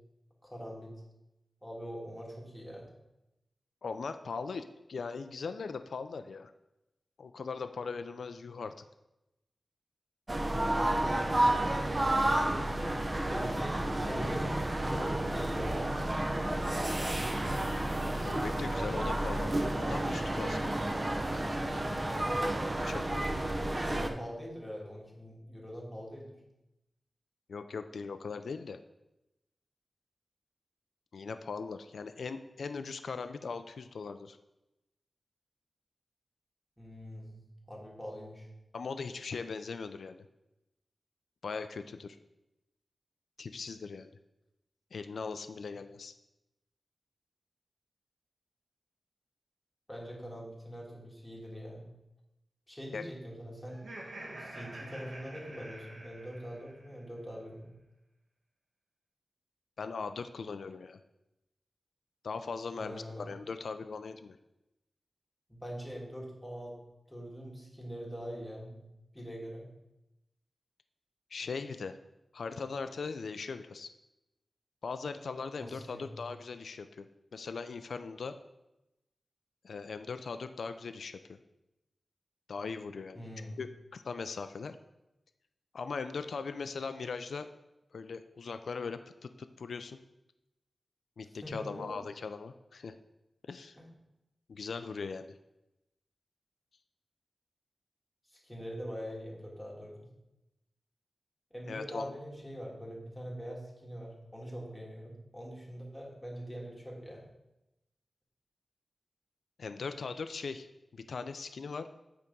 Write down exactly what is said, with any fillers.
Karambit. Abi o, onlar çok iyi ya. Onlar pahalı. Yani güzeller de pahalılar ya. O kadar da para verilmez, yuh artık. Bebek de güzel, o da pahalı. Ondan üstü fazla. Pahalı değildir herhalde. on iki bin Euro'dan pahalı değildir. Yok yok değil, o kadar değil de. Yine pahalılar. Yani en en ucuz karambit altı yüz dolardır. Hmm, harbi pahalıymış. Ama o da hiçbir şeye benzemiyordur yani. Baya kötüdür. Tipsizdir yani. Eline alasın bile gelmez. Bence karambitin her türlüsü iyidir ya. Bir şey Evet. diyecektim sana. Sen C T tarafında ne kullanıyorsun? M dört A dört mü? M dört A bir mi? Ben A dört kullanıyorum ya. Daha fazla mermisi var. Ee, M dört A bir bana yetmiyor. bence M dört A dördün skinleri daha iyi ya. bire göre. Şey bir de haritadan haritaya da değişiyor biraz. Bazı haritalarda M dört Nasıl A dört yani? daha güzel iş yapıyor. Mesela Inferno'da e, M dört A dört daha güzel iş yapıyor. Daha iyi vuruyor yani. Hmm. Çünkü kısa mesafeler. Ama M dört A bir mesela Mirage'da böyle uzaklara böyle pıt pıt pıt vuruyorsun. Mid'deki adama, A'daki adama. Güzel vuruyor yani. Skinleri de bayağı iyi M dört A dördün. Evet M dört A bir'in şeyi var. Böyle bir tane beyaz skini var. Onu çok beğeniyorum. Onun dışında bence diğerleri çöp ya. M dört A dört şey bir tane skin'i var.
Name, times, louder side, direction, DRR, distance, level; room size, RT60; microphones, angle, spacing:
voice 1, 0.4-1.0 1.6-2.9 13.3-14.5 14.8-15.8 23.7-26.3 36.8-37.4 37.7-38.5 49.9-51.9 52.7-53.8 54.3-57.7 62.8-63.3 65.5-66.8 67.1-68.8 69.1-69.7 75.6-76.2 83.1-83.6 91.4-92.0 93.8-93.9 98.3-100.1 101.5-107.2, equal, 5° left, -3 dB, 1.7 m, -43 dB
voice 2, 3.8-6.5 7.2-8.8 18.2-20.7 22.8-23.3 27.5-28.8 31.1-34.4 38.7-40.2 41.4-42.2 43.4-44.1 44.9-46.2 52.9-53.1 59.8-61.0 62.2-64.4 71.3-72.0 72.3-73.9 74.8-77.1 77.3-78.4 79.6-81.2 82.5-83.2 83.6-84.8 85.7-87.5 87.9-90.0 91.2-93.0 93.5-93.8 94.5-95.3 101.7-102.1 109.6-110.7 110.9-111.9, left 5 dB, 85° left, 10 dB, 0.3 m, -39 dB
sound 1, 10.3-24.1, right 1 dB, 25° right, 0.6 m, -31 dB
Laughter, 53.7-56.9, right 1 dB, 80° right, 1.4 m, -47 dB
8.4 x 3.5 x 5.2 m, 0.93 s
wide cardioid pair, 120°, 0 cm